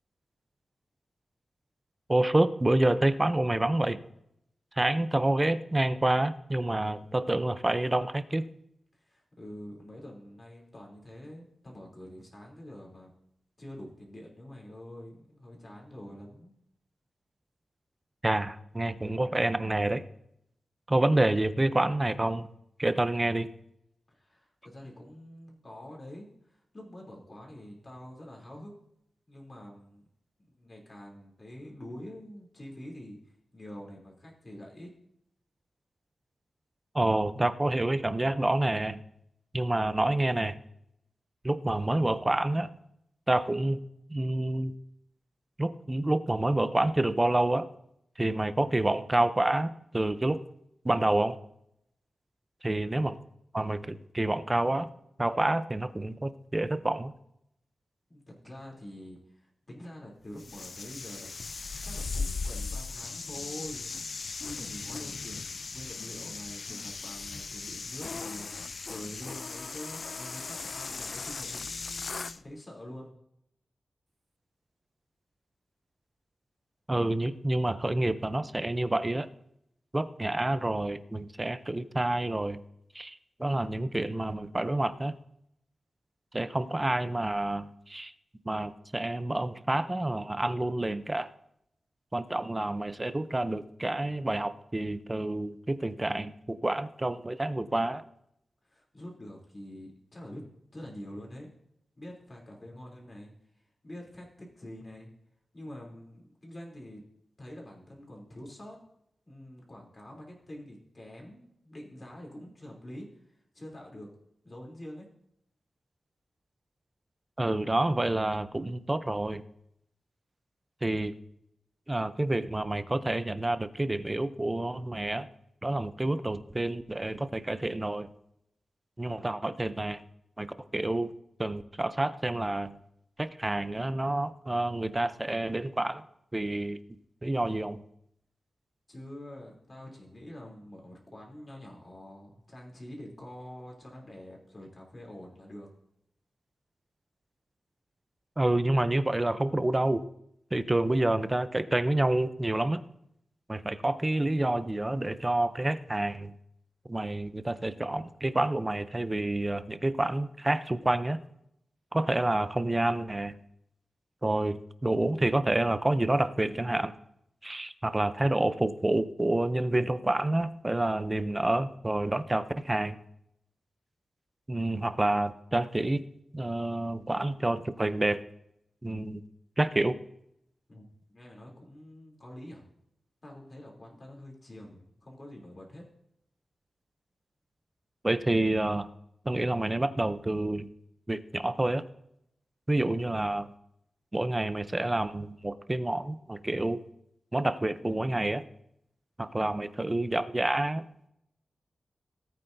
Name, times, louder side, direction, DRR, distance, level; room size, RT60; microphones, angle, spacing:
voice 1, 2.1-4.0 4.8-8.4 18.2-20.0 20.9-22.5 22.8-23.5 36.9-39.0 39.5-40.6 41.4-42.7 43.3-43.8 44.1-44.7 45.6-47.7 48.2-50.4 50.8-51.4 52.6-53.2 53.5-54.9 55.2-57.1 76.9-79.3 79.9-82.6 82.9-85.1 86.3-88.1 88.4-91.3 92.1-98.0 117.4-119.4 120.8-121.2 121.9-125.3 125.6-128.1 129.0-130.0 130.4-131.1 131.4-132.8 133.2-136.0 136.3-136.8 137.2-137.8 148.4-150.0 150.5-152.8 153.5-156.3 156.9-161.2 161.9-163.4 164.2-166.9 167.4-173.0 174.5-176.0 176.3-178.2 178.8-179.2 179.6-180.0 188.0-188.9 189.2-190.7 191.1-191.8 192.7-193.5 194.1-196.8 197.3-198.4 199.2-200.9, right 1 dB, 20° right, 12 dB, 0.6 m, -28 dB
voice 2, 8.9-13.1 13.6-16.6 24.1-28.7 29.3-30.0 30.4-34.9 52.8-53.0 58.1-61.3 61.8-73.2 98.6-100.4 100.7-101.5 102.0-103.3 103.8-105.1 105.5-107.0 107.4-108.8 109.2-114.1 114.4-115.1 138.9-145.7 180.7-182.6 183.2-185.8, left 1 dB, 30° left, -1 dB, 3.1 m, -46 dB
sound 1, 60.4-72.4, left 4 dB, 50° left, 0.4 m, -38 dB
18.0 x 8.8 x 2.7 m, 0.76 s
wide cardioid pair, 130°, 0 cm